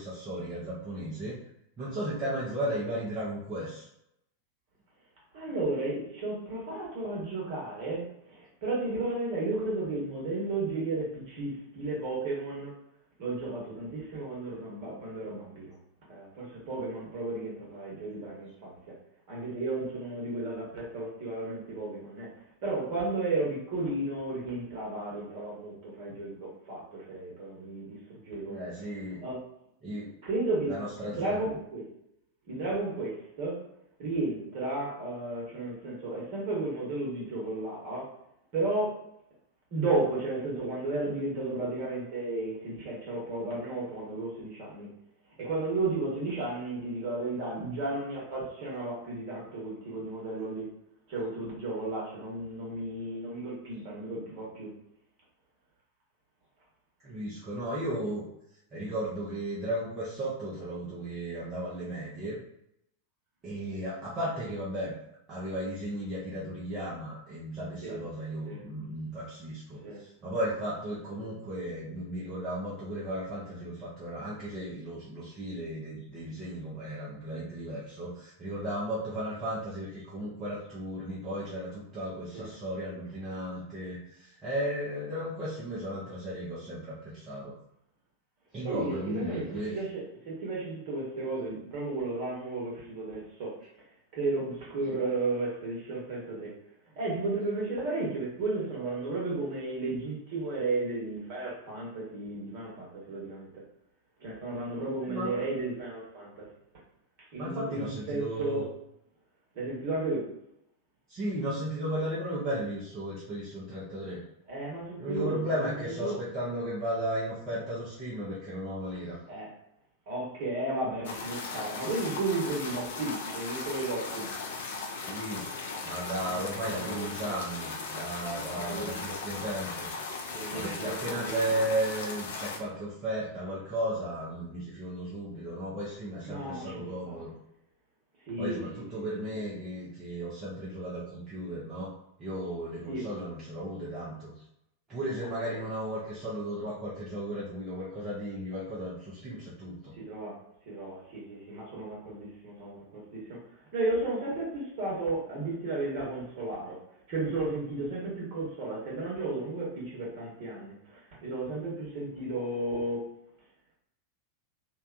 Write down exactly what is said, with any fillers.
storia giapponese. Non so se te hai mai giocato ai vari Dragon Quest. Allora, ci ho provato a giocare, però ti dico la verità, io credo che il modello G D R P G stile Pokémon l'ho giocato tantissimo quando ero, ba- quando ero bambino. Eh, forse Pokémon proprio rientra tra i giochi della mia infanzia, anche se io non sono uno di quello che apprezza particolarmente i Pokémon, eh. Però quando ero piccolino rientrava, rientrava molto fra i giochi che ho fatto, cioè proprio mi distruggevo. Eh sì, Uh, i- Credo che la Dragon nostalgia. Quest, il Dragon Quest rientra, eh, cioè nel senso è sempre quel modello di gioco là, però dopo, cioè nel senso quando ero diventato praticamente sedici anni, ce l'ho provato la prima volta quando avevo sedici anni. E quando avevo tipo sedici anni, ti dico la verità, già non mi appassionava più di tanto quel tipo di modello lì, cioè quel tipo di gioco là, cioè non, non mi, non mi colpiva, non mi colpiva più. Capisco, no, io ricordo che Dragon Quest otto ce l'ho avuto che andavo alle medie e a, a parte che vabbè aveva i disegni di Akira Toriyama e già per sta Sì, cosa io sì, mm, impazzisco, sì. ma poi il fatto che comunque mi, mi ricordava molto pure Final Fantasy, il fatto era, anche se lo, lo stile dei, dei disegni com- era completamente diverso, mi ricordava molto Final Fantasy perché comunque era a turni, poi c'era tutta questa Sì. storia allucinante. E Dragon Quest invece è un'altra serie che ho sempre apprezzato. I Poi ti GOG dirti, magari se ti comunque, piace, se ti piace tutte queste cose, il- proprio quello là nuovo che è uscito adesso, Clair Obscur eh, Expedition trentatré, eh, ti potrebbe piacere parecchio perché quello stanno parlando proprio come il legittimo erede di Final Fantasy, di Final Fantasy praticamente. Cioè, ne stanno parlando proprio eh, come ma, l'erede di Final Fantasy. ma In, infatti ne ho in sentito, senso... L'hai sentito anche tu? sì, ne ho sentito parlare proprio bene di questo Expedition trentatré. Eh, ma sono L'unico curioso, problema è che perché sto io... aspettando che vada in offerta su Steam perché non ho una lira. Eh, ok, eh, vabbè, ma ci può stare. Ma quindi tu li prendi da Steam, li devi solo da Steam. Sì, ma da ormai da quindici anni, da, da Eh, tantissimo tempo. sì, E perché sì, appena sì. c'è c'è qualche offerta, qualcosa, mi, mi ci fiondo subito, no? Poi Steam è sempre No, ma stato ci sta. comodo. Poi Sì, sì, soprattutto sì, per sì. me che, che ho sempre giocato al computer, no? Io le Sì, console non ce l'ho avute tanto. Pure se magari ok. non avevo qualche soldo, dovevo trovare qualche gioco gratuito, qualcosa di indie, qualcosa su Steam c'è tutto. Si trova, si trova, sì, sì, sì, ma sono d'accordissimo, sono d'accordissimo. No, io sono sempre più stato, a dirti la verità, consolaro. Cioè mi sono sentito sempre più console, anche se non ho giocato comunque a P C per tanti anni. Mi sono sempre più sentito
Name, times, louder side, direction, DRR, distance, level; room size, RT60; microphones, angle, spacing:
voice 1, 0.0-1.4 1.8-3.9 28.5-29.2 29.8-30.1 30.7-31.4 57.0-58.3 58.7-62.4 63.4-64.9 65.3-87.5 88.5-89.8 105.1-105.5 107.4-108.6 111.1-114.2 115.0-119.2 125.0-125.5 125.8-129.9 130.5-137.3 138.4-141.9 142.2-144.4 144.9-149.9, right 1 dB, 25° right, -7 dB, 0.7 m, -35 dB
voice 2, 5.3-12.7 13.2-15.8 16.1-19.0 19.3-22.3 22.6-28.6 29.2-29.3 30.2-30.8 31.1-31.9 32.5-33.6 34.0-38.1 38.5-39.0 39.7-44.9 45.4-50.7 51.1-54.7 67.8-68.0 68.4-68.6 69.8-70.0 82.3-82.5 88.6-93.6 94.1-96.5 97.0-103.5 104.2-106.5 107.2-108.7 109.5-110.3 114.5-116.2 119.3-119.5 120.1-124.3 126.2-127.3 128.5-129.2 130.3-131.3 136.2-137.3 138.2-139.0 142.9-143.1 145.4-145.6 149.9-150.4 150.7-156.8 157.1-163.1, right 2 dB, 45° right, -4 dB, 1.1 m, -33 dB
sound 1, 121.0-132.6, left 4 dB, 60° left, 0.4 m, -38 dB
2.5 x 2.2 x 2.5 m, 0.79 s
figure-of-eight pair, 90°, 0 cm